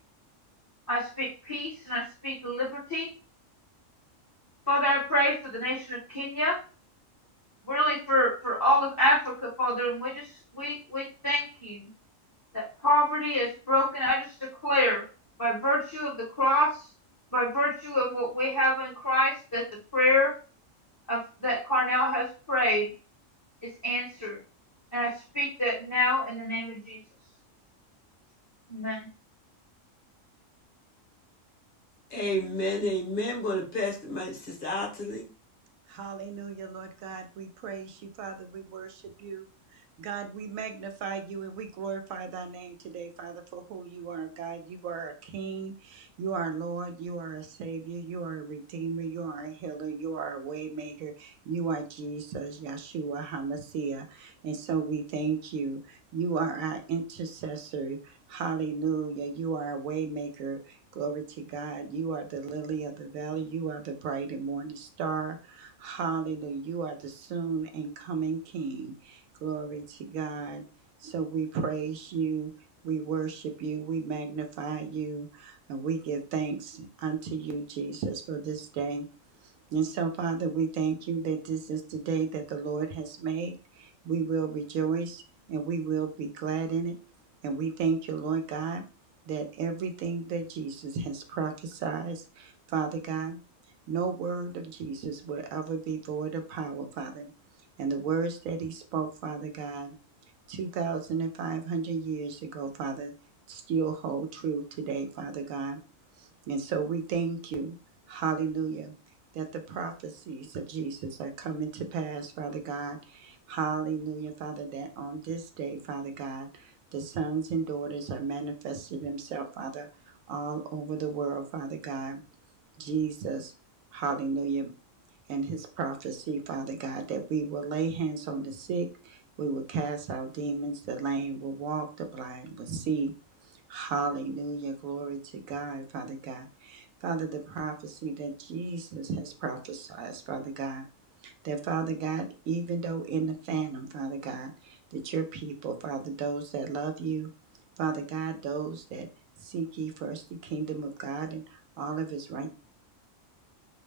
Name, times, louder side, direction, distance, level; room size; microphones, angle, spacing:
voice 1, 0.9-3.1 4.7-6.6 7.6-11.8 12.5-14.3 14.6-15.0 15.4-16.8 17.3-19.7 19.9-20.3 21.1-22.9 23.8-24.4 24.9-27.0 28.7-29.0, left 1 dB, 20° left, 0.6 m, -27 dB
voice 2, 32.1-35.3, left 1 dB, 50° left, 0.9 m, -30 dB
voice 3, 35.9-39.5 40.0-70.6 71.0-72.5 72.8-79.1 79.7-85.2 85.5-87.0 87.4-88.8 89.3-93.4 93.9-97.3 97.8-99.9 100.5-103.1 103.5-105.8 106.2-107.8 108.1-108.9 109.3-122.2 122.8-123.5 123.9-124.7 125.3-133.1 133.7-140.9 141.2-147.3 147.8-149.1 149.4-152.5, right 5 dB, 85° right, 1.0 m, -33 dB
2.6 x 2.0 x 3.2 m
omnidirectional pair, 1.4 m